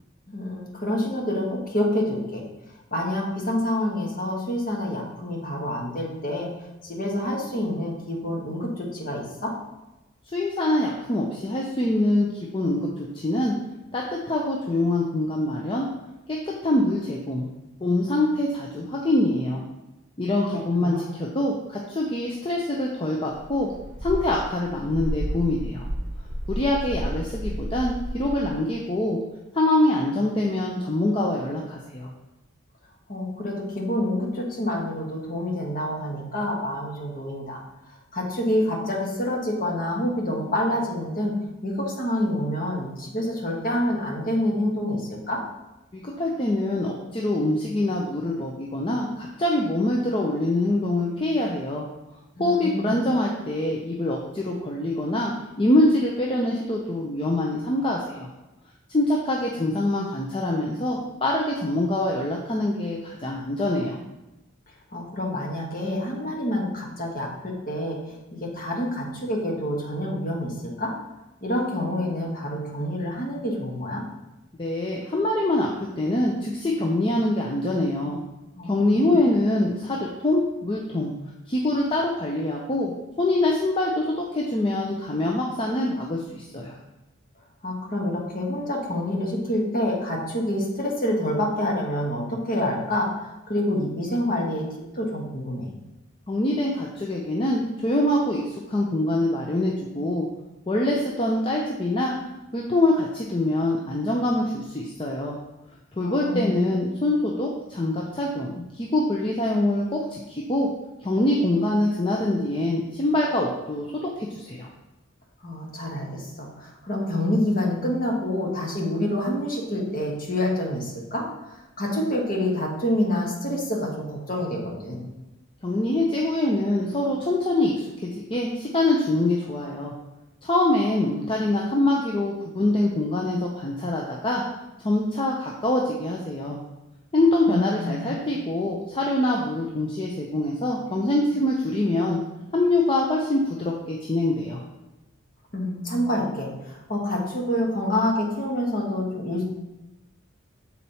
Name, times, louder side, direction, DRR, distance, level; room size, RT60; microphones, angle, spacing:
voice 1, 0.3-2.4 2.9-6.5 6.8-9.5 20.5-21.2 33.1-37.6 37.9-41.3 41.6-45.4 52.4-53.0 64.9-70.9 71.4-74.0 78.6-79.2 87.6-93.1 93.5-94.7 94.9-95.7 106.0-106.6 115.4-125.0 137.5-138.0 145.5-149.4, left 1 dB, 40° left, -2 dB, 1.4 m, -27 dB
voice 2, 10.3-13.5 13.9-15.9 16.3-17.5 17.8-19.6 20.2-23.7 24.0-25.8 26.5-29.2 29.5-32.1 45.9-51.9 52.4-55.3 55.6-58.3 58.9-64.0 74.6-78.2 78.7-81.1 81.5-82.9 83.2-86.8 96.3-100.3 100.7-102.1 102.5-105.4 106.0-110.7 111.0-114.7 125.6-129.9 130.4-134.4 134.8-136.6 137.1-142.2 142.5-144.6, left 1 dB, 25° left, -2 dB, 0.5 m, -24 dB
sound 1, 23.3-28.5, right 1 dB, 40° right, 0.9 m, -32 dB
7.2 x 4.2 x 4.2 m, 1.0 s
head